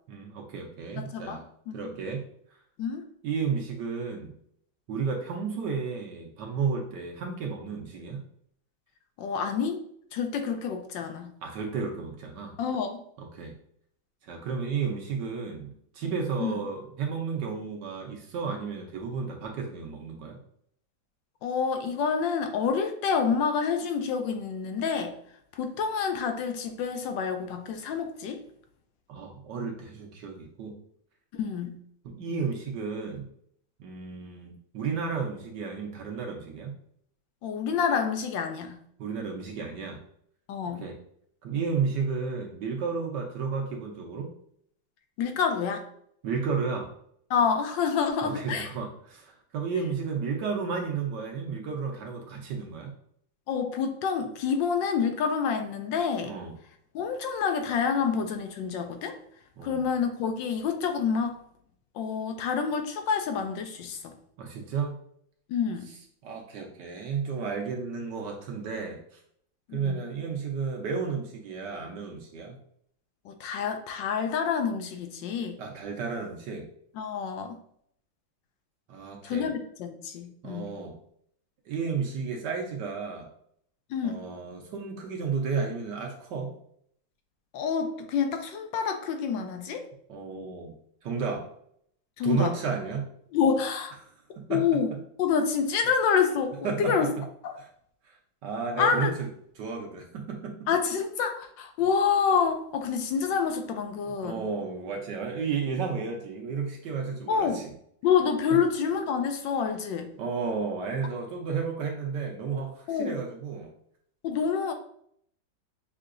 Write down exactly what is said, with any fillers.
음, 오케이, 오케이. 맞춰봐. 자, 응? 들어갈게. 응? 이 음식은 우리가 평소에 밥 먹을 때 함께 먹는 음식이야? 어, 아니? 절대 그렇게 먹지 않아. 아, 절대 그렇게 먹지 않아? 어, 오케이. 자, 그러면 이 음식은 응. 집에서 해 먹는 경우가 있어? 아니면 대부분 다 밖에서 그냥 먹는 거야? 어, 이거는 어릴 때 엄마가 해준 기억이 있는데, 보통은 다들 집에서 말고 밖에서 사 먹지? 어, 어릴 때 해준 기억이 있고. 응. 그럼 이 음식은, 음, 우리나라 음식이야? 아니면 다른 나라 음식이야? 어, 우리나라 음식이 아니야. 우리나라 음식이 아니야? 어, 오케이. 그럼 이 음식은 밀가루가 들어가 기본적으로? 밀가루야. 밀가루야? 어, 오케이, 잠깐만. 그럼 이 음식은 밀가루만 있는 거야? 아니면 밀가루랑 다른 것도 같이 있는 거야? 어, 보통 기본은 밀가루만 있는데, 어, 엄청나게 다양한 버전이 존재하거든? 어. 그러면 거기에 이것저것 막, 어, 다른 걸 추가해서 만들 수 있어. 아, 진짜? 응. 아, 오케이, 오케이. 좀 알겠는 것 같은데. 응. 그러면은 이 음식은 매운 음식이야? 안 매운 음식이야? 어, 달, 달달한 음식이지. 아, 달달한 음식? 어, 아, 전혀 오케이. 맵지 않지. 응. 어, 이 음식의 사이즈가, 응. 어, 손 크기 정도 돼? 아니면 아주 커? 어, 그냥 딱 손바닥 크기만 하지? 어, 정답. 도너츠 정답. 아니야? 뭐, 오, 어, 나 지금 찐으로 놀랐어. 어떻게 알았어? 아, 아, 내가 나, 도너츠 좋아하거든. 아, 진짜? 와. 어, 근데 진짜 잘 맞췄다, 방금. 어, 맞지. 아, 이- 예상 외였지. 이거 이렇게 쉽게 맞출 줄 몰랐지. 어, 너, 너 별로 질문도 안 했어, 알지? 어, 안에서 좀 더 해볼까 했는데 너무 확- 어, 확실해가지고. 어, 너무,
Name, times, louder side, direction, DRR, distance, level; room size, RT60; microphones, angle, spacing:
voice 1, 0.1-1.4 1.7-2.2 3.2-4.3 4.9-8.2 11.4-12.5 13.2-13.5 14.2-20.4 29.1-30.8 32.0-33.3 33.8-36.7 39.0-40.0 40.8-41.0 41.4-44.3 46.2-46.9 48.2-52.9 56.2-56.5 59.6-59.8 64.4-65.0 65.9-66.0 66.2-69.2 69.7-72.6 75.6-76.6 78.9-79.5 80.4-80.9 81.7-83.3 84.0-86.5 90.1-90.8 91.0-91.5 92.2-93.1 94.4-94.6 96.6-97.0 97.6-97.7 98.0-99.3 99.6-100.5 104.0-107.7 108.5-108.6 110.2-113.7, right 5 dB, 65° right, 1 dB, 1.3 m, -32 dB
voice 2, 1.0-1.4 1.7-1.9 2.8-3.0 9.2-9.8 10.1-11.3 12.6-13.0 16.4-16.6 21.4-25.1 25.6-28.4 31.3-31.7 37.4-38.8 40.5-40.9 45.2-45.8 47.3-48.7 53.5-56.3 56.9-59.2 59.6-61.4 61.9-64.1 65.5-65.9 69.7-70.0 73.2-75.6 77.0-77.6 79.2-80.7 83.9-84.2 87.5-89.8 92.2-92.5 93.3-93.9 94.5-94.9 95.2-97.1 97.4-97.6 98.8-99.1 100.7-104.4 107.3-107.6 108.0-110.1 112.9-113.2 114.2-114.7, left 6 dB, 75° left, 6 dB, 1.2 m, -28 dB
6.6 x 2.8 x 2.5 m, 0.66 s
omnidirectional pair, 2.1 m